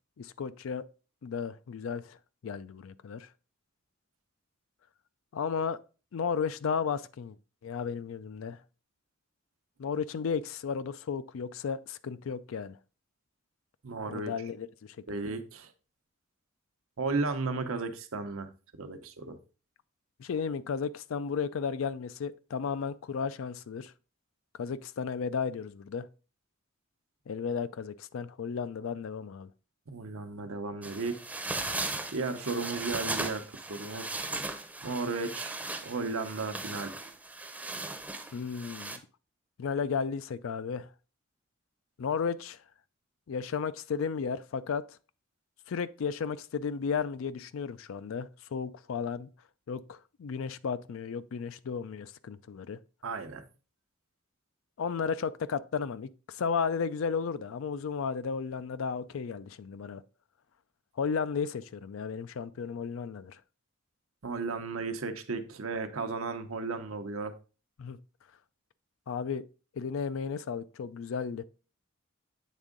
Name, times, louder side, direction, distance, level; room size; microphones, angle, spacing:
voice 1, 0.2-0.8 1.2-2.2 2.4-3.3 5.3-5.8 6.1-7.4 7.6-8.6 9.8-12.8 14.1-15.3 20.2-23.9 24.6-26.1 27.3-29.5 38.3-39.0 39.6-40.9 42.0-42.6 43.3-44.8 45.7-49.3 49.7-52.8 54.8-60.0 61.0-63.4 67.8-68.0 69.1-69.4 69.7-71.4, left 6 dB, 70° left, 0.4 m, -34 dB
voice 2, 13.8-14.3 15.1-15.7 17.0-18.5 18.8-19.4 29.9-31.4 32.1-33.4 33.7-34.3 34.8-35.6 35.8-36.9 53.0-53.4 64.2-67.3, right 3 dB, 85° right, 0.8 m, -34 dB
sound 1, 30.8-39.0, right 2 dB, 10° right, 0.6 m, -37 dB
8.3 x 3.6 x 3.7 m
head